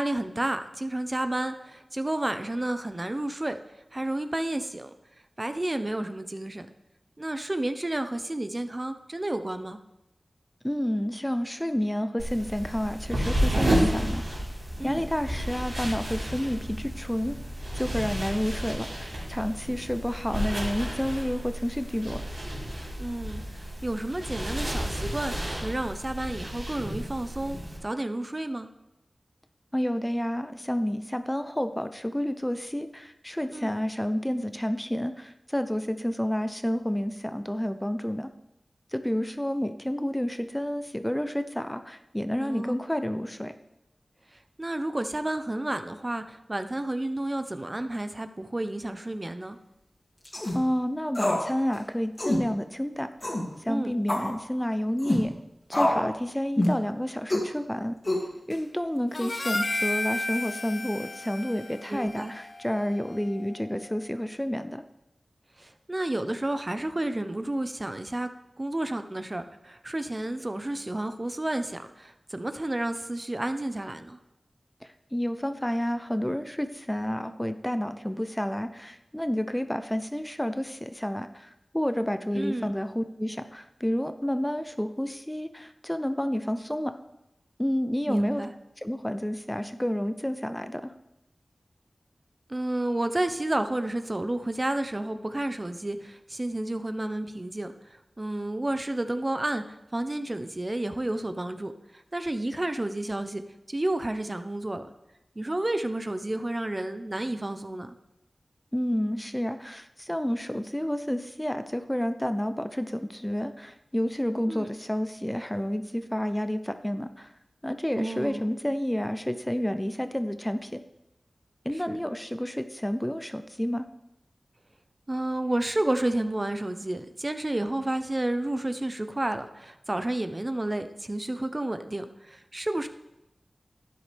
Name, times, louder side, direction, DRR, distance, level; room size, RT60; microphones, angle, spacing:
voice 1, 0.0-3.6 3.9-4.9 5.4-6.7 7.2-9.8 14.8-15.0 23.0-28.7 33.5-33.7 42.4-42.7 44.6-49.6 53.7-53.9 61.9-62.3 65.6-68.3 68.6-74.2 82.3-82.7 88.1-88.5 92.5-97.7 98.2-99.6 99.9-101.7 102.1-103.4 103.7-104.8 105.4-108.0 114.5-114.7 118.0-118.4 121.9-122.0 125.1-132.9, right 1 dB, 35° right, 9 dB, 0.7 m, -31 dB
voice 2, 10.6-14.2 14.8-17.3 17.7-22.2 29.7-38.3 38.9-43.5 50.5-55.3 55.7-58.0 58.5-64.8 74.8-86.9 87.6-88.5 88.8-90.9 108.7-117.3 117.6-120.8 121.6-123.9, equal, 10° left, 9 dB, 0.6 m, -30 dB
sound 1, 12.2-27.8, equal, 75° right, 3.8 m, -31 dB
sound 2, 50.3-50.6 51.1-51.5 51.7-51.8 52.2-52.4 53.2-53.5 54.1-54.3 55.0-55.2 55.7-56.1 56.6-56.8 57.3-57.5 58.1-58.5, left 1 dB, 45° left, 2.3 m, -26 dB
Harmonica, 59.1-63.6, left 2 dB, 65° left, 1.0 m, -33 dB
12.0 x 9.9 x 3.4 m, 0.89 s
cardioid pair, 45°, 0 cm